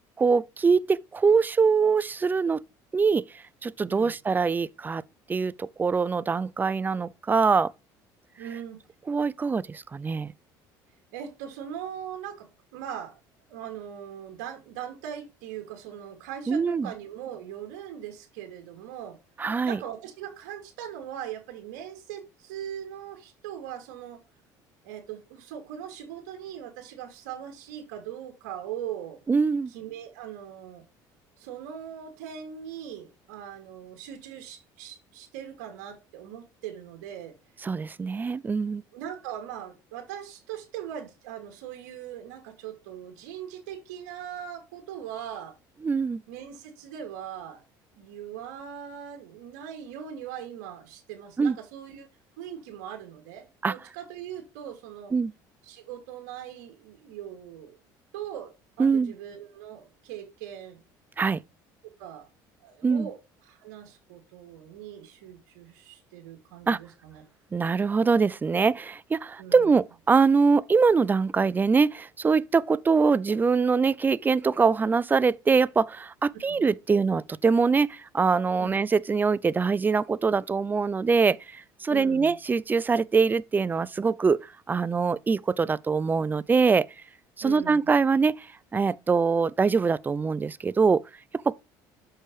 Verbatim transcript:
こう聞いて交渉をするのに、ちょっとどうしたらいいかっていうところの段階なのか、うん。そこはいかがですかね？えっと、その、なんか、まあ、あの、だん団体っていうか、その会社とうん。かにもよるんですけれども、なんかはい。私が感じたのは、やっぱり面接の人は、その、えっと、そう、この仕事に私がふさわしいかどうかをうん。決めあの、その点に、あの、集中しししてるかなって思ってるので、そうですね。うん。なんか、まあ、私としては、じあの、そういうなんかちょっと人事的なことは、うん。面接では言わないようには今してます。なんうん。かそういう雰囲気もあるので、どっちあ、かというと、その、うん。仕事内容と、あとうん。自分の経験はい。とかうん。を話すことに集中してる感じあ、ですかね。なるほどですね。いや、うん。でも、あの、今の段階でね、そういったことを自分のね、経験とかを話されて、やっぱアピールっていうのはとてもね、あの、うん。面接において大事なことだと思うので、それにね、うん。集中されているっていうのはすごく、あの、いいことだと思うので、その段うん。階はね、えっと、大丈夫だと思うんですけど、やっぱ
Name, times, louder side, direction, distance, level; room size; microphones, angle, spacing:
voice 1, 0.2-2.6 2.9-3.2 3.6-5.0 5.3-7.7 9.1-10.3 16.5-16.9 19.4-19.8 29.3-29.7 37.6-38.8 45.8-46.2 51.4-51.6 53.6-53.7 55.1-55.3 58.8-59.1 61.2-61.4 62.8-63.1 66.7-66.8 67.5-86.9 87.4-88.5 88.7-91.0 91.4-91.6, right 5 dB, 20° right, 0.4 m, -23 dB
voice 2, 8.4-8.8 11.1-13.2 13.5-19.2 19.6-24.2 24.8-29.2 29.7-30.8 31.4-37.3 38.9-45.6 46.3-47.6 48.0-52.1 52.4-55.1 55.6-57.8 58.1-60.8 62.0-62.3 62.6-67.2 69.4-69.7 76.4-76.6 78.6-78.7 81.9-82.3 87.4-87.9, right 10 dB, 90° right, 2.5 m, -40 dB
7.4 x 6.8 x 3.2 m
supercardioid pair, 95°, 9 cm